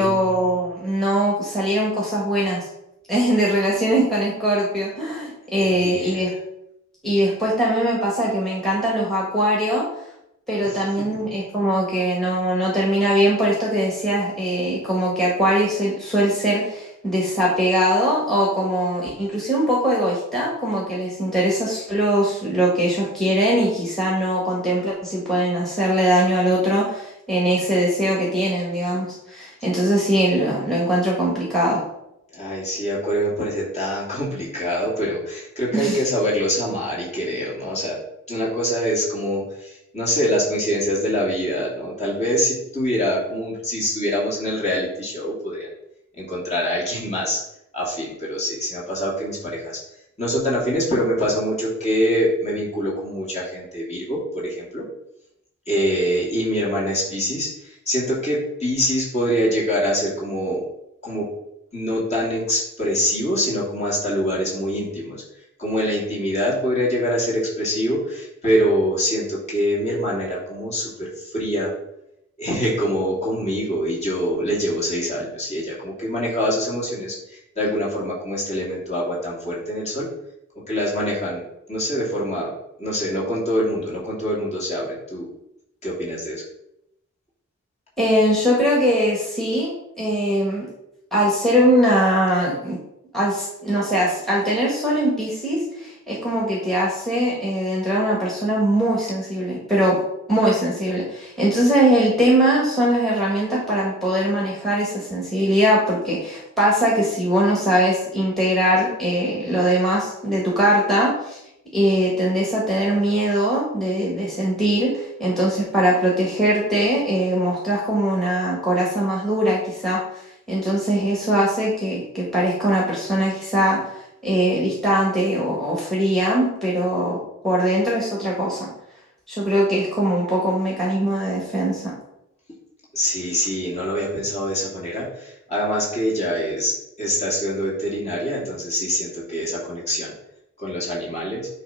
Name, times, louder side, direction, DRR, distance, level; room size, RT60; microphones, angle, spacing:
voice 1, 0.0-2.7 3.1-6.3 7.0-9.9 10.5-31.8 35.7-36.0 88.0-90.7 91.1-92.8 93.1-100.0 100.3-111.4 111.7-120.0 120.5-123.8 124.2-127.2 127.4-128.7 129.3-131.8, right 1 dB, ahead, -4 dB, 1.6 m, -21 dB
voice 2, 5.6-6.2 10.6-11.2 32.3-38.0 38.3-45.7 46.2-47.4 47.7-49.8 50.2-54.9 55.7-60.6 61.0-61.3 61.7-65.2 65.6-71.7 72.4-80.1 80.7-81.4 81.7-82.5 82.8-85.3 85.8-86.4 132.9-140.1 140.6-141.5, equal, 30° left, -5 dB, 2.7 m, -24 dB
9.7 x 3.3 x 5.6 m, 0.82 s
head